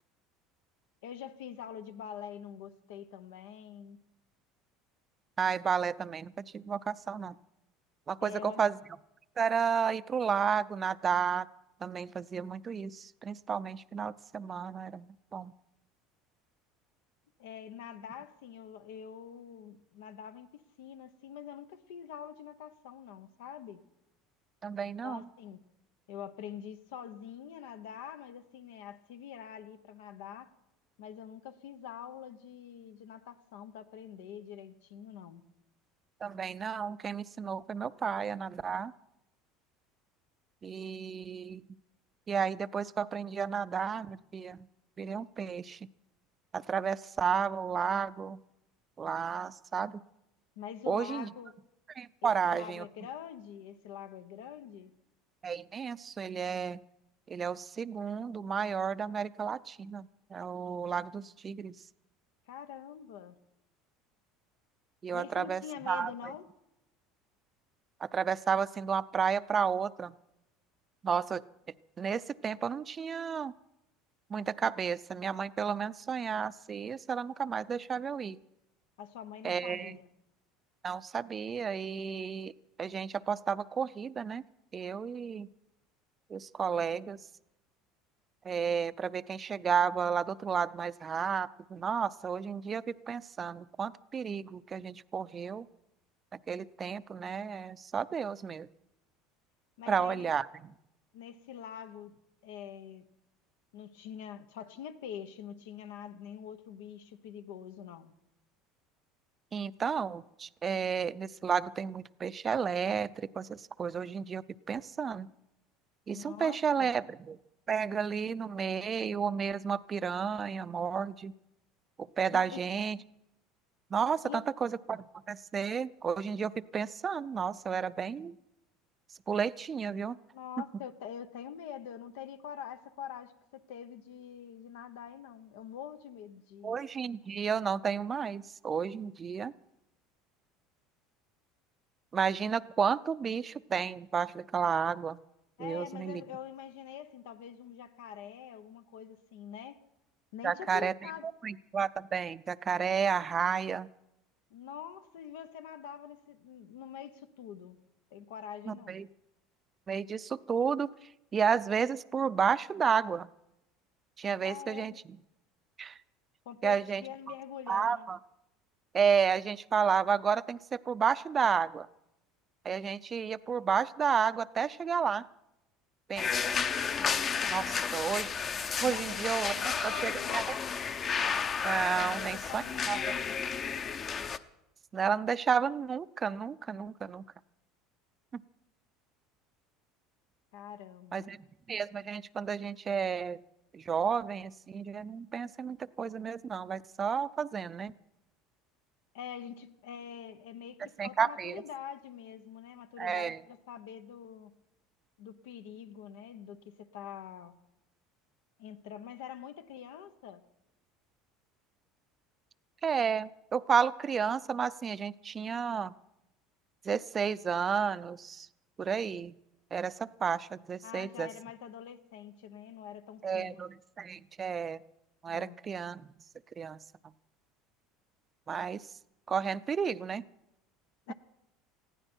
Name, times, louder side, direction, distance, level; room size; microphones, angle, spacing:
voice 1, 1.0-4.0 8.2-8.6 17.4-23.8 25.0-25.6 26.1-30.5 31.0-35.4 50.6-51.5 52.2-54.9 62.5-63.3 65.1-66.5 79.0-80.1 99.8-100.3 101.1-103.0 103.7-108.1 116.1-116.9 122.3-122.6 124.2-124.4 130.3-136.8 145.6-149.8 150.3-151.3 154.5-157.8 158.1-158.9 164.4-165.0 166.4-168.1 177.4-177.8 178.8-180.5 182.0-183.4 190.5-191.3 199.1-204.5 205.2-207.6 208.6-210.4 220.8-223.6 225.3-225.6 231.1-231.2, left 9 dB, 90° left, 1.1 m, -45 dB
voice 2, 5.4-7.4 8.1-8.8 9.4-11.5 11.8-15.5 24.6-25.3 36.2-38.9 40.6-41.7 42.3-44.6 45.0-45.8 46.5-48.4 49.0-50.0 50.9-51.3 52.0-52.9 55.4-56.8 57.3-61.7 65.0-66.3 68.0-70.1 71.0-71.4 72.0-73.5 74.3-78.4 79.4-80.0 80.8-82.5 82.8-84.4 84.7-85.5 86.3-87.2 88.4-95.7 96.3-98.7 99.9-100.5 109.5-115.3 116.1-117.4 117.7-121.3 122.0-123.0 123.9-128.4 129.3-130.2 136.6-139.5 142.1-145.2 145.6-146.2 150.4-151.1 151.4-153.9 158.7-159.1 159.9-160.9 161.3-163.3 164.2-164.9 165.8-166.0 166.6-167.0 167.7-168.2 168.9-171.9 172.6-175.2 176.1-176.3 177.5-178.3 178.8-180.4 181.6-183.0 184.9-187.2 188.3-188.4 191.1-193.4 193.7-197.9 201.0-201.6 203.0-203.4 212.8-215.9 216.8-218.5 218.8-219.3 219.7-221.3 223.2-224.8 225.2-226.1 226.6-226.8 228.5-228.8 229.3-230.2, right 6 dB, 25° right, 0.5 m, -32 dB
sound 1, 176.2-184.4, left 6 dB, 30° left, 0.7 m, -32 dB
20.0 x 15.5 x 4.5 m
supercardioid pair, 135°, 0 cm